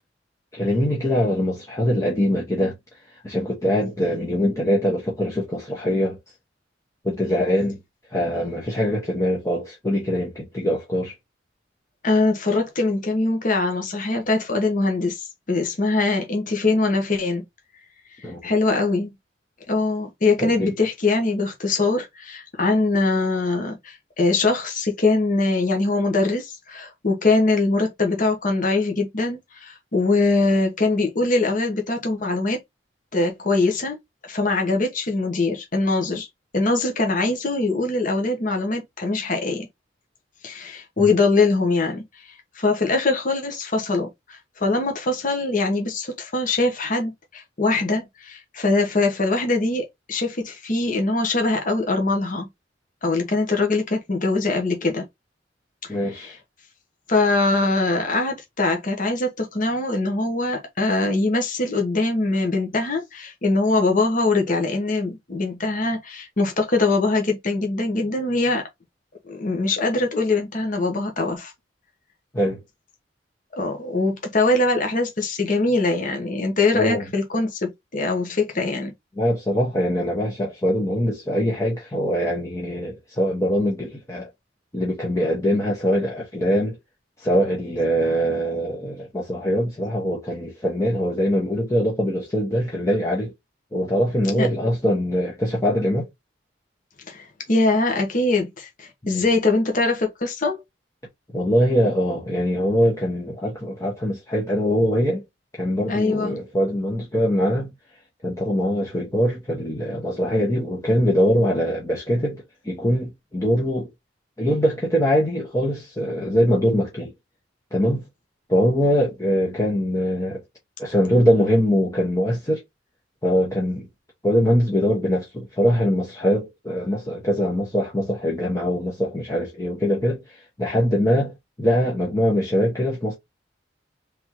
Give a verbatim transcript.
كلميني كده على المسرحيات القديمة كده، عشان كنت قاعد من يومين تلاتة بفكر أشوف مسرحية. كنت زهقان فما فيش حاجة جت في دماغي خالص. قولي كده يمكن تيجي أفكار. أنا اتفرجت من كام يوم كده على مسرحية بتاعت فؤاد المهندس اسمها انتي فين وانا فين. آه. حلوة قوي. اه هي طب كانت إيه؟ بتحكي يعني باختصار عن آه، آه، شخص كان آه، يعني هو مدرس، وكان المرتب بتاعه كان ضعيف جدا، وكان بيقول للأولاد بتاعته معلومات آه، كويسة، فما عجبتش المدير الناظر الناظر كان عايزه يقول للأولاد معلومات مش حقيقية ويضللهم يعني. ففي الآخر خالص فصلوا. فلما اتفصل يعني بالصدفة شاف حد، واحدة. ف- ف- فالواحدة دي شافت فيه ان هو شبه قوي أرملها، او اللي كانت الراجل اللي كانت متجوزة قبل كده. ماشي. فقعدت كانت عايزة تقنعه ان هو آه، يمثل قدام بنتها ان هو باباها ورجع، لان بنتها مفتقدة باباها جدا جدا جدا، وهي مش قادرة تقول لبنتها ان باباها توفى. طيب. اه وبتتوالى بقى الأحداث، بس جميلة يعني. انت ايه رأيك آه. في الكونسبت أو الفكرة يعني؟ لا بصراحة يعني أنا بعشق فؤاد المهندس في أي حاجة، هو يعني سواء البرامج ال- اللي كان بيقدمها، سواء الأفلام، سواء ال- المسرحيات. بصراحة هو كان فنان، هو زي ما بيقولوا كده لقب الأستاذ ده كان لايق عليه. وتعرف إن هو اللي أصلا اكتشف عادل إمام. يا أكيد. ازاي؟ طب انت تعرف القصة؟ والله هي اه يعني هو كان عارف عارفة مسرحية أنا وهو وهي. كان برضو أيوة. فؤاد المهندس كده معانا. كان طبعا معانا شويكار في المسرحية دي، وكان بيدوروا على باش كاتب يكون دوره دور باش كاتب عادي خالص، آه، زي ما الدور مكتوب. تمام. فهو آه، كان آه، عشان الدور ده مهم وكان مؤثر. فكان فؤاد المهندس بيدور بنفسه، فراح المسرحيات، آه، مس- كذا مسرح، مسرح الجامعة ومسرح مش عارف ايه وكده كده، لحد ما لقى مجموعة من الشباب كده في مصر.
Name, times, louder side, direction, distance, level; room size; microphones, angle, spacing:
voice 1, 0.5-2.7 3.2-6.2 7.0-7.8 8.1-11.1 18.2-18.4 20.4-20.7 41.0-41.1 55.9-56.4 72.3-72.6 76.7-77.0 79.2-84.3 84.7-86.8 87.2-93.3 93.7-96.1 99.0-99.2 101.3-105.2 105.6-107.7 108.2-113.9 114.4-117.1 117.7-118.1 118.5-120.4 120.8-122.6 123.2-123.9 124.2-133.1, equal, 15° left, 1.0 m, -22 dB
voice 2, 12.0-17.4 18.4-19.1 19.7-32.6 33.1-34.0 34.3-36.3 36.5-39.7 40.4-42.0 42.5-52.5 53.0-55.0 55.8-56.3 57.1-68.7 69.3-71.5 73.5-78.9 94.3-94.5 97.1-100.6 105.9-106.4, left 3 dB, 45° left, 1.0 m, -22 dB
3.6 x 3.4 x 3.0 m
head